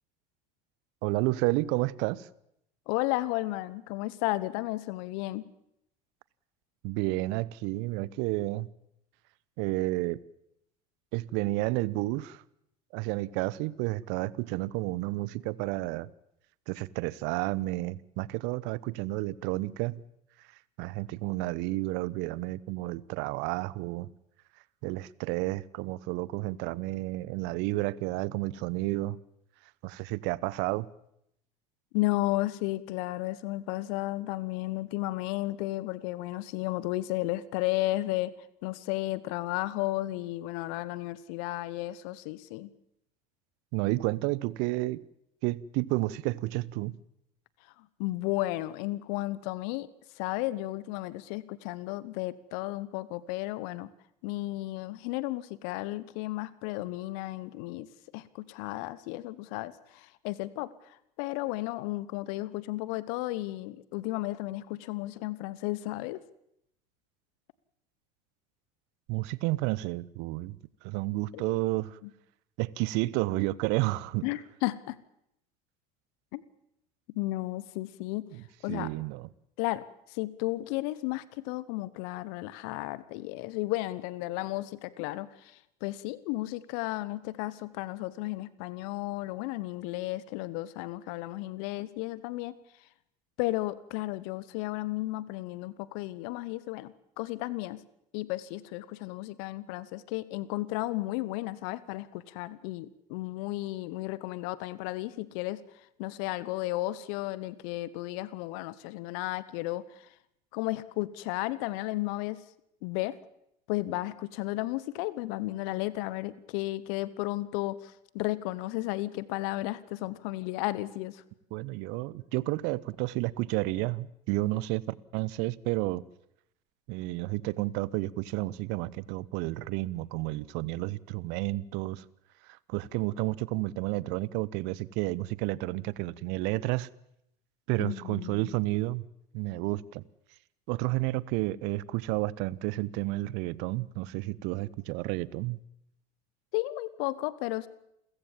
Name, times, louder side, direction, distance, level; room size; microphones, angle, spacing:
voice 1, 1.0-2.3 6.8-8.7 9.6-10.2 11.1-12.4 12.9-16.1 16.7-20.0 20.8-24.1 24.8-29.2 29.8-30.9 43.7-45.0 45.4-47.0 69.1-72.0 72.6-74.2 78.7-79.3 121.5-126.0 126.9-132.0 132.4-136.9 137.7-139.1 139.3-140.0 140.7-145.6, right 19 dB, 60° right, 0.9 m, -31 dB
voice 2, 2.9-5.5 31.9-38.3 38.6-42.7 47.8-49.9 50.1-53.9 54.2-57.9 58.1-66.2 71.3-71.6 74.2-75.0 76.3-76.4 77.1-78.3 78.6-78.9 79.6-92.5 92.8-92.9 93.4-97.8 98.1-110.1 110.5-112.4 112.8-113.2 113.7-121.2 137.8-138.6 146.5-147.7, left 18 dB, 65° left, 1.1 m, -33 dB
29.0 x 15.0 x 7.4 m
hypercardioid pair, 70°, 21 cm